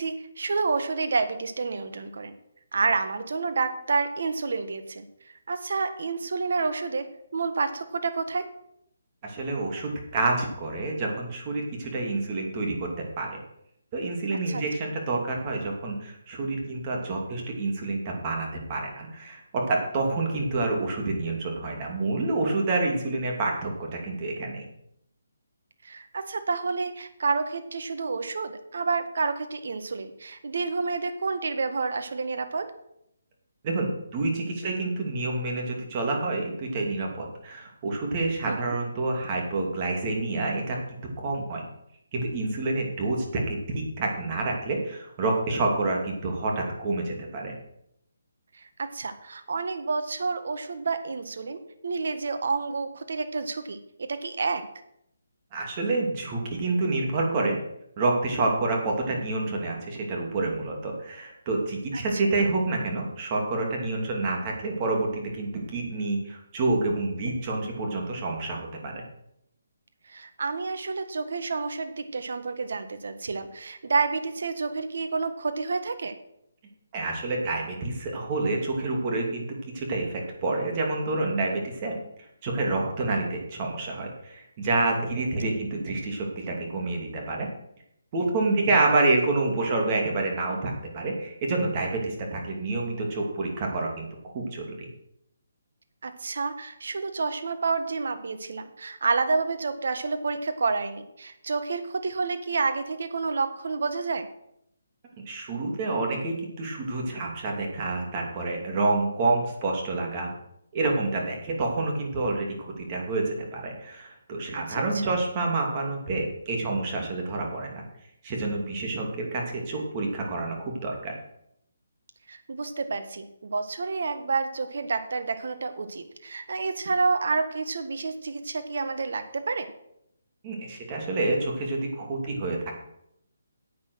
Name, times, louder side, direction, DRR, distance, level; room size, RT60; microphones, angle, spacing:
voice 1, 0.0-2.3 2.7-5.0 5.5-7.1 7.3-8.4 14.5-14.6 25.8-32.7 38.5-38.7 48.6-54.6 61.9-62.2 70.1-76.1 85.4-85.6 96.0-104.2 114.5-115.1 122.3-129.7, right 4 dB, 65° right, 9 dB, 1.5 m, -29 dB
voice 2, 9.2-12.9 13.2-13.4 13.9-24.7 33.6-40.8 41.2-41.6 42.1-47.5 55.5-57.6 58.0-65.1 65.4-69.0 76.9-79.5 79.7-82.0 82.4-87.5 88.1-94.9 105.2-110.3 110.7-117.8 118.2-121.1 130.4-132.7, right 2 dB, 25° right, 0 dB, 2.7 m, -28 dB
9.8 x 8.5 x 6.3 m, 0.76 s
hypercardioid pair, 165°, 0 cm